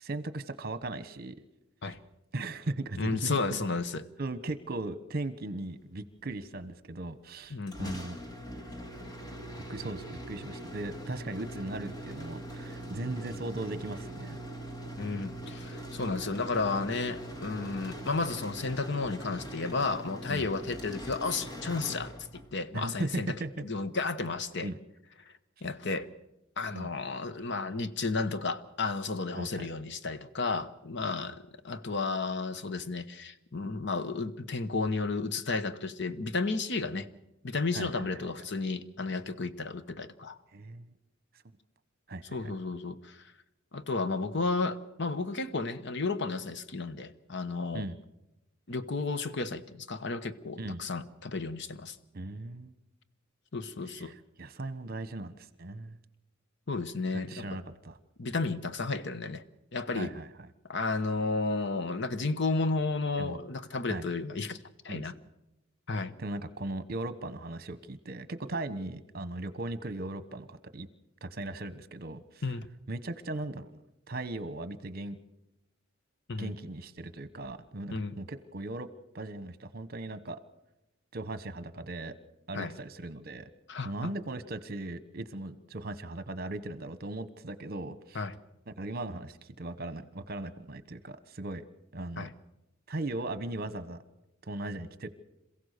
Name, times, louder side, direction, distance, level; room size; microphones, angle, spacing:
voice 1, 0.0-1.4 1.8-1.9 2.3-3.7 4.2-8.2 9.7-14.4 20.3-20.5 22.7-23.6 24.6-24.8 26.7-26.9 29.3-29.7 31.2-31.3 37.7-38.1 40.5-40.9 42.1-42.4 47.7-48.0 50.6-50.8 52.1-52.7 54.0-56.0 57.1-58.0 59.9-60.3 63.2-63.4 63.9-64.1 64.9-65.1 66.2-70.9 71.2-72.5 72.9-73.7 74.1-75.2 76.4-78.9 79.1-80.4 81.1-82.1 82.5-83.5 83.8-88.2 88.7-91.6 91.9-92.3 92.9-94.0 94.5-95.1, right 2 dB, 50° right, 1.3 m, -38 dB
voice 2, 3.0-4.0 7.5-8.0 15.0-23.3 23.6-24.7 25.6-26.1 26.6-37.1 37.4-40.4 42.3-43.2 43.7-47.9 48.7-52.0 53.5-54.1 56.7-57.6 58.2-59.4 59.7-60.1 60.7-64.6 64.8-65.1 65.9-66.1 72.4-72.7 76.3-76.5 77.9-78.1 82.5-82.7 83.7-83.9 88.1-88.3 92.2-92.3, left 3 dB, 60° left, 1.1 m, -32 dB
sound 1, 7.7-22.6, right 1 dB, 20° left, 2.0 m, -42 dB
27.0 x 16.0 x 6.8 m
head